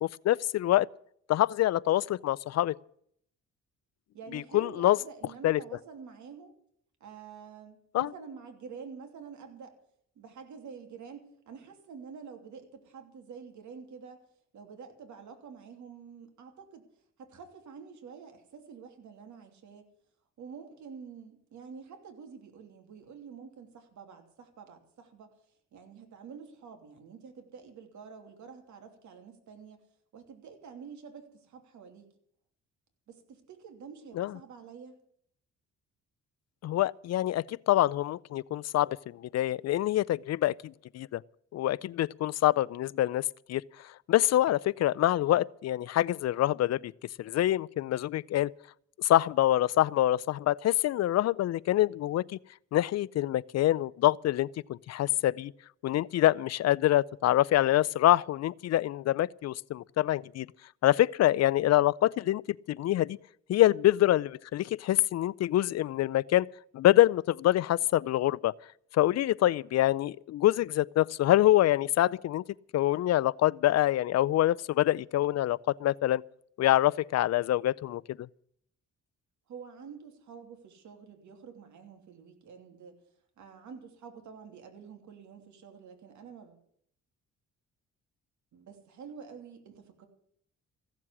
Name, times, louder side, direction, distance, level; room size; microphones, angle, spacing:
voice 1, 0.0-0.9 1.3-2.8 4.3-5.0 5.4-5.6 7.9-8.1 34.2-34.4 36.6-41.2 41.5-46.9 47.2-48.5 49.0-52.4 52.7-55.5 55.8-60.5 60.8-62.4 62.7-63.2 63.5-66.5 66.7-68.5 68.9-72.4 72.7-76.2 76.6-78.3, left 14 dB, 60° left, 0.5 m, -26 dB
voice 2, 4.1-6.5 7.0-9.7 10.1-14.2 14.5-16.9 17.2-19.9 20.4-25.3 25.7-29.8 30.1-32.1 33.1-35.0 79.5-83.0 83.4-86.6 88.5-90.1, right 6 dB, 70° right, 3.1 m, -48 dB
15.5 x 7.5 x 9.7 m
cardioid pair, 90°, 30 cm